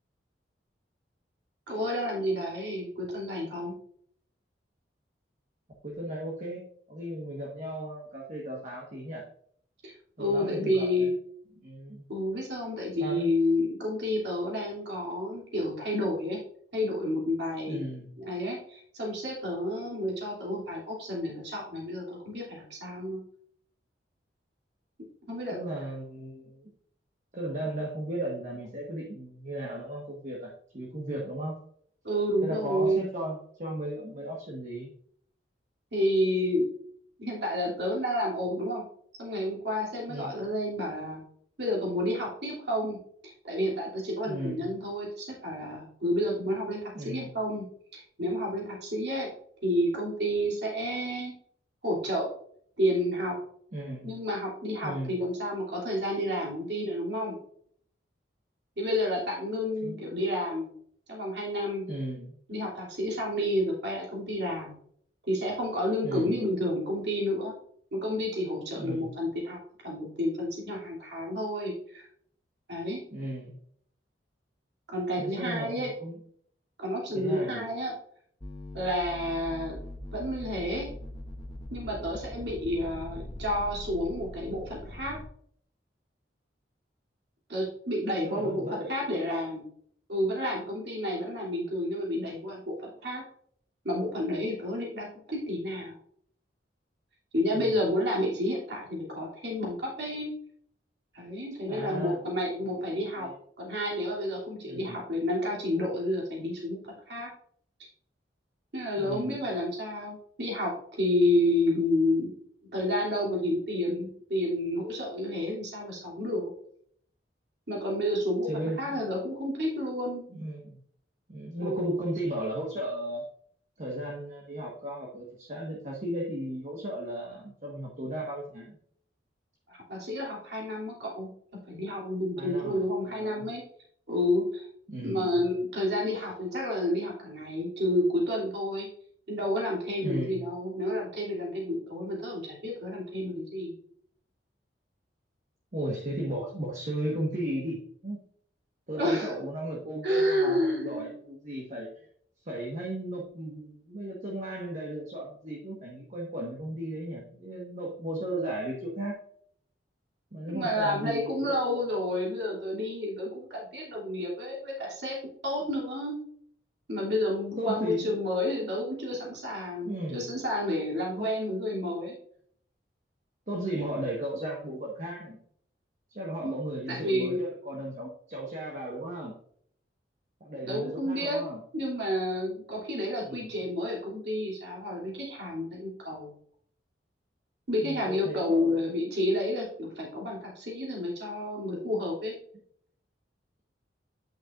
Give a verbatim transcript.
Cậu ơi đang làm gì đấy? Cuối tuần rảnh không? Cuối tuần này ok, có khi mình, mình gặp nhau ờ, cà phê cà pháo tí nhỉ? Lâu Ừ, lắm tại rồi không gặp vì đấy. Ừ, ừ, biết sao không? Tại vì sao đấy? công ty tớ đang có kiểu thay đổi ấy, thay đổi một vài Ừ, ấy ấy. Xong sếp tớ mới cho tớ một vài option để tớ chọn này, bây giờ tớ không biết phải làm sao nữa. Không biết tức là là tức là đang đang không biết là là mình sẽ quyết định như nào đúng không? Công việc à? Chủ yếu công việc đúng không? ừ Thế đúng là có rồi. sếp cho cho mấy mấy option gì? Thì hiện tại là tớ vẫn đang làm ổn đúng không, xong ngày hôm qua sếp mới gọi Ừ, tớ lên bảo là bây giờ có muốn đi học tiếp không, tại vì hiện tại tớ chỉ có bằng cử ừ, nhân thôi. Sếp bảo là ừ bây giờ có muốn học lên thạc sĩ hay ừ, không. Nếu mà học lên thạc sĩ ấy thì công ty sẽ hỗ trợ tiền học, ừ, nhưng mà học đi học ừ. thì làm sao mà có thời gian đi làm ở công ty nữa đúng không. Thì bây giờ là tạm ngưng Thế- kiểu đi làm trong vòng hai năm, Ừ, đi học thạc sĩ xong đi rồi quay lại công ty làm, thì sẽ không có lương cứng ừ, như bình thường của công ty nữa, mà công ty chỉ hỗ trợ được một ừ, phần tiền học với cả một tiền phần sinh hoạt hàng tháng thôi đấy. ừ. Còn cái Thế thứ sao mà hai ấy, không? còn Thứ option thứ hai là gì? hai á là vẫn như thế, nhưng mà tớ sẽ bị ờ, cho xuống một cái bộ phận khác, tớ bị đẩy Tức qua là một vẫn bộ vẫn phận khác để làm. Ừ, vẫn làm công ty này, vẫn làm bình thường, nhưng mà bị đẩy qua một bộ phận khác, mà bộ phận đấy thì tớ lại đang không thích tí nào. Kiểu như bây giờ ừ. muốn làm vị trí hiện tại thì phải có thêm bằng cấp ấy đấy, thế nên là một À, là mày một phải đi học, ok. còn hai nếu mà bây giờ không chịu đi Ừ, học để nâng cao trình độ thì bây giờ phải đi xuống bộ phận khác, nên là giờ không biết ừ. phải làm sao. Đi học thì thời gian đâu mà kiếm tiền, tiền hỗ trợ như thế thì sao mà sống được, mà còn bây giờ xuống bộ Thế phận khác bên là giờ cũng không thích luôn. ừ. Ừ. Nhưng mà công Ừ, công ty bảo là hỗ trợ thời gian đi học cao học ở thạc sĩ thạc sĩ đây thì hỗ trợ là cho mình học tối đa bao nhiêu tháng? học thạc sĩ là học hai năm á cậu, là phải đi học bình Hai thường năm trong à? vòng hai năm À. ấy. Ừ, mà Ừ, thời gian đi học thì chắc là đi học cả ngày trừ cuối tuần thôi, nên đâu có làm thêm được cái gì ừ, đâu. Nếu làm thêm thì làm thêm buổi tối, mà tớ cũng chả biết tớ làm thêm được cái gì. ôi thế thì bỏ bỏ xơi công ty ấy đi. Tôi thấy cậu năng lực ok, học hành giỏi nhưng dù gì phải phải hay nộp. Bây giờ tương lai mình đầy lựa chọn gì cứ phải nghĩ quanh quẩn với công ty đấy nhỉ. Thế nộp hồ sơ giải việc chỗ khác mà nếu Nhưng không mà cần làm đây thì cũng thì lâu rồi, bây giờ tớ đi thì tớ cũng cần thiết đồng nghiệp ấy, với cả sếp cũng tốt nữa, mà bây giờ không qua môi thì trường mới thì tớ cũng chưa sẵn sàng, chưa ừ, sẵn sàng để làm tốt quen với người mới. tốt gì mà họ đẩy cậu sang bộ phận khác này, chắc là họ có người nhân Tại sự mới vì cho con ông cháu cháu cha vào đúng không? Họ đẩy tớ mình sang cũng chỗ không khác đúng biết, không? nhưng mà có khi đấy là quy Ừ. chế mới ở công ty thì sao, hoặc là bên khách hàng người ta yêu cầu. Bên khách Nhưng mà hàng tôi yêu thấy cầu cậu là vị trí đấy là kiểu phải có bằng thạc sĩ rồi mới cho, mới phù hợp ấy.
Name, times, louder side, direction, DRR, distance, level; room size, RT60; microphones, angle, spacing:
voice 1, 1.7-3.7 9.8-11.1 12.1-16.4 16.7-17.8 18.2-23.2 25.3-25.6 32.0-33.1 35.9-36.7 37.2-38.8 39.2-41.2 41.6-43.0 43.4-47.6 47.9-49.3 49.6-51.3 51.8-52.3 52.8-53.4 54.0-57.4 58.8-60.7 61.1-61.9 62.5-64.7 65.3-67.5 67.9-69.6 69.8-72.1 72.7-73.0 74.9-75.9 76.8-77.9 78.7-79.8 80.1-80.9 81.7-85.2 87.5-89.6 90.1-93.2 93.8-96.0 97.3-100.3 101.1-103.3 103.6-107.3 108.7-112.3 112.7-116.5 117.7-120.2 121.6-121.9 129.9-131.3 131.7-133.6 134.1-134.7 135.0-138.9 139.3-143.7 149.0-149.3 150.0-151.2 160.5-165.2 165.4-166.2 166.9-172.1 176.4-176.6 176.9-177.4 180.7-181.4 181.7-186.4 187.7-192.3, left 1 dB, 70° right, -4 dB, 2.9 m, -30 dB
voice 2, 5.8-6.6 6.9-9.2 10.2-11.1 11.6-12.0 13.0-13.3 17.7-18.1 25.5-26.7 27.3-31.6 32.4-34.9 40.1-40.5 44.2-44.6 46.9-47.3 53.7-54.1 54.8-55.1 59.8-60.0 61.9-62.4 66.0-66.4 68.8-69.1 73.1-73.6 75.2-76.2 77.1-77.7 88.2-88.8 97.5-97.8 101.7-102.2 102.8-103.3 104.6-105.0 109.0-109.4 118.5-119.0 120.3-120.8 121.3-123.2 123.8-128.8 132.4-133.5 134.9-135.4 140.0-140.4 145.7-148.2 148.9-151.9 152.4-159.2 160.3-161.9 167.6-168.1 169.8-170.3 171.2-171.3 171.8-172.0 173.5-175.4 176.1-179.3 180.4-181.6 183.2-183.6 187.8-188.7, right 1 dB, 45° right, -2 dB, 1.4 m, -35 dB
sound 1, 78.4-85.3, left 1 dB, 25° left, 0.8 m, -42 dB
10.5 x 5.9 x 2.5 m, 0.62 s
head